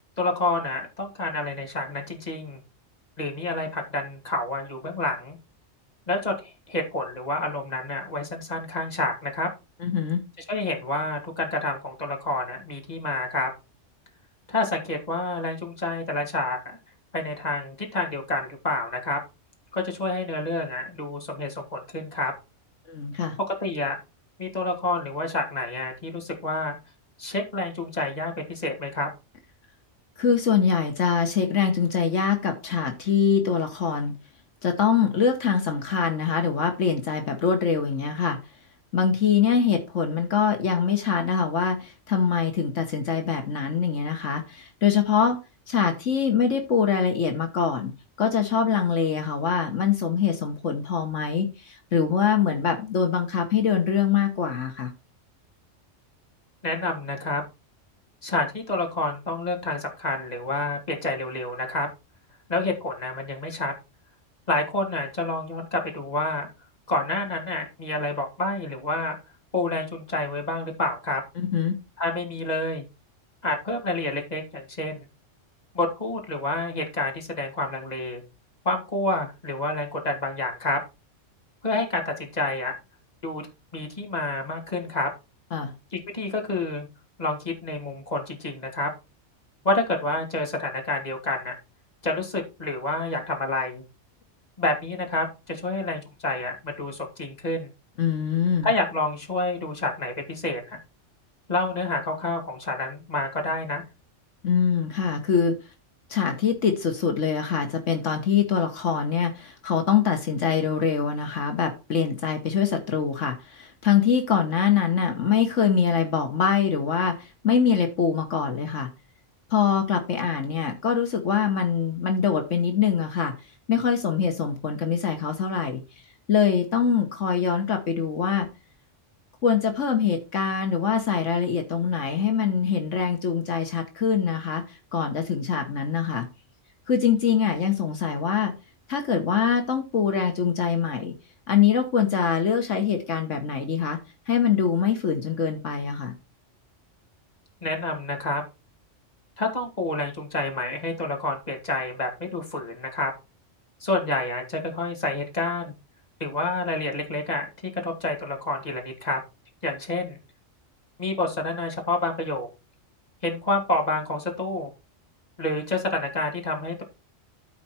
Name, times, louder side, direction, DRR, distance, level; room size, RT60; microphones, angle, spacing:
voice 1, 0.2-2.6 3.2-5.4 6.1-9.5 10.5-13.5 14.5-16.6 17.1-19.2 19.7-22.3 23.4-24.0 24.4-26.8 27.2-29.1 56.6-57.4 58.2-61.9 62.5-63.7 64.5-66.5 66.9-69.2 69.5-71.2 72.0-72.9 73.4-75.1 75.7-78.2 78.6-80.8 81.6-82.8 83.2-83.4 83.7-85.1 85.9-86.9 87.2-88.9 89.6-91.5 92.0-93.8 94.6-97.7 98.6-100.8 101.5-103.8 147.6-148.4 149.4-153.1 153.8-155.7 156.2-159.2 159.6-160.2 161.0-162.5 163.2-164.7 165.4-166.8, left 2 dB, 35° left, 2 dB, 2.3 m, -28 dB
voice 2, 9.8-10.2 22.9-23.4 30.2-34.1 34.6-38.4 38.9-45.4 45.7-47.9 48.2-54.9 71.4-71.8 85.5-85.7 98.0-98.7 104.4-105.6 106.1-118.9 119.5-123.3 123.7-125.8 126.3-128.5 129.4-136.3 136.9-138.5 138.9-141.1 141.5-144.0 144.3-146.1, left 7 dB, 80° left, 6 dB, 1.5 m, -23 dB
13.0 x 4.5 x 4.3 m, 0.28 s
omnidirectional pair, 1.3 m